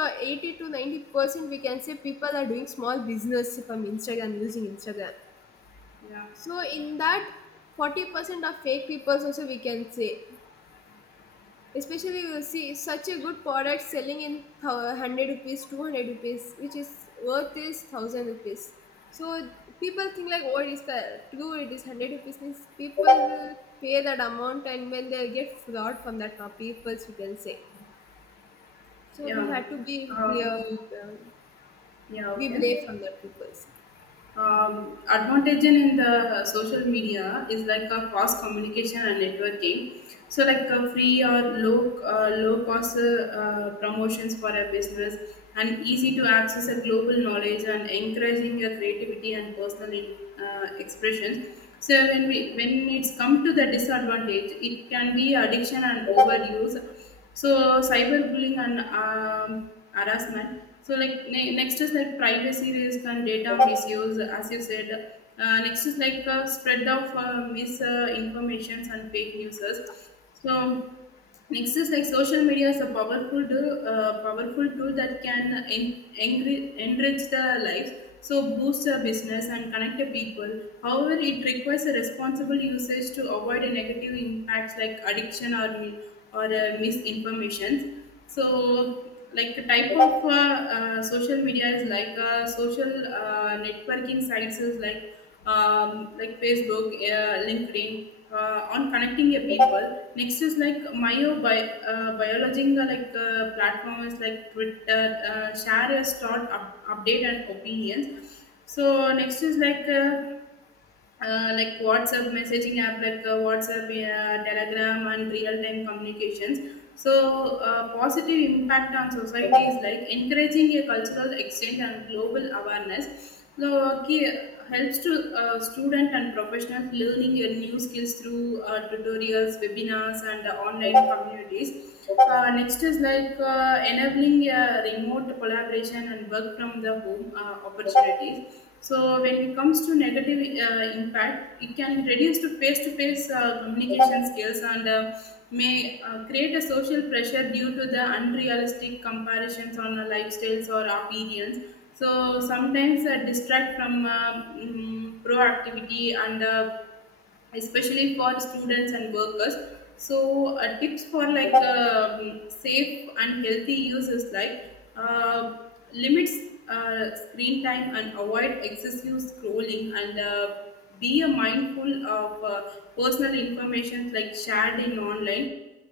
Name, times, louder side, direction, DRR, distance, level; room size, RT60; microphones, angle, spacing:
voice 1, 0.0-5.1 6.4-7.3 7.8-10.2 11.7-16.9 17.2-18.7 19.1-19.5 19.8-23.5 23.8-27.6 29.1-31.3 32.4-33.5 58.9-59.0 69.9-70.0, left 5 dB, 20° left, 10 dB, 0.3 m, -31 dB
voice 2, 29.2-29.5 30.1-30.4 32.1-32.6 34.4-39.8 40.3-45.1 45.5-50.1 50.4-50.7 51.0-51.4 51.9-56.8 57.4-59.6 59.9-60.5 60.9-65.0 65.4-69.8 70.4-70.8 71.5-77.8 78.3-80.6 80.8-85.9 86.3-87.8 88.4-88.9 89.3-95.0 95.5-98.0 98.3-99.9 100.1-108.0 108.8-110.2 111.2-116.6 117.0-123.0 123.6-124.4 124.7-131.7 132.1-138.3 138.9-141.3 141.6-145.1 145.5-151.5 152.0-156.7 157.5-159.5 160.0-162.3 162.6-162.9 163.2-164.5 165.0-165.5 165.9-166.3 166.7-170.5 171.0-172.6 173.0-175.5, left 4 dB, 70° left, 5 dB, 1.2 m, -25 dB
10.0 x 9.9 x 2.5 m, 1.0 s
cardioid pair, 110°, 17 cm